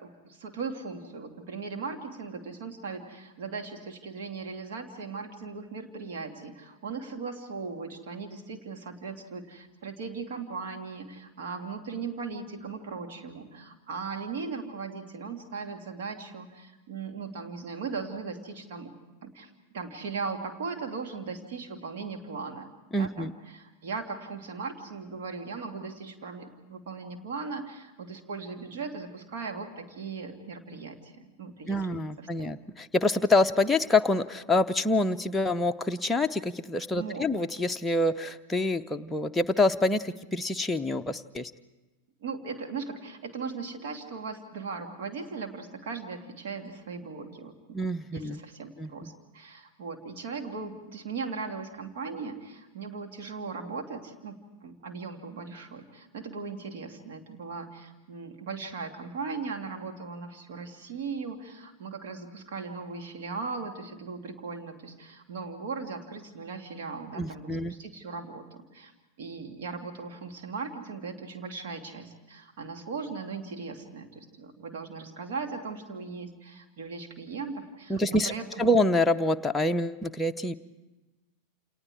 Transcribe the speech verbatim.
с твою функцию. Вот на примере маркетинга, то есть он ставит задачи с точки зрения реализации маркетинговых мероприятий, он их согласовывает, что они действительно соответствуют стратегии компании, а, внутренним политикам и прочему. А линейный руководитель, он ставит задачу, м, ну там, не знаю, мы должны достичь там, там, там филиал такой-то должен достичь выполнения плана. Да, Мгм. там. Я как функция маркетинга говорю, я могу достичь управле- выполнения плана, вот используя бюджет и запуская вот такие мероприятия. Ну, это если А, совсем. понятно. Я просто пыталась понять, как он, а, почему он на тебя мог кричать и какие-то что-то Вот. требовать, если ты как бы вот я пыталась понять, какие пересечения у вас есть. Ну, это, знаешь как, это можно считать, что у вас два руководителя, просто каждый отвечает за свои блоки, вот, если Мгм. совсем Мгм. просто. Вот. И человек был, то есть мне нравилась компания, мне было тяжело работать, ну, там объем был большой, но это было интересно. Это была м, большая компания, она работала на всю Россию, мы как раз запускали новые филиалы, то есть это было прикольно, то есть в новом городе открыть с нуля филиал, да, там Мгм. запустить всю работу. И я работала в функции маркетинга, это очень большая часть. Она сложная, но интересная. То есть э, вы должны рассказать о том, что вы есть, привлечь клиентов, Ну, то есть но не ш при этом шаблонная работа, а именно креатив.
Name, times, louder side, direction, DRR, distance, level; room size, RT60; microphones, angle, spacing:
voice 1, 0.0-18.9 19.2-22.7 23.0-31.9 32.2-32.5 36.9-37.3 42.2-47.5 48.1-68.9 69.2-78.7, right 4 dB, 55° right, 4 dB, 2.4 m, -38 dB
voice 2, 22.9-23.3 31.7-41.5 47.7-48.4 48.8-49.1 67.2-67.7 77.9-78.3 78.6-80.5, left 2 dB, 10° left, 4 dB, 0.7 m, -26 dB
29.0 x 28.0 x 4.8 m, 1.1 s
figure-of-eight pair, 90°, 0 cm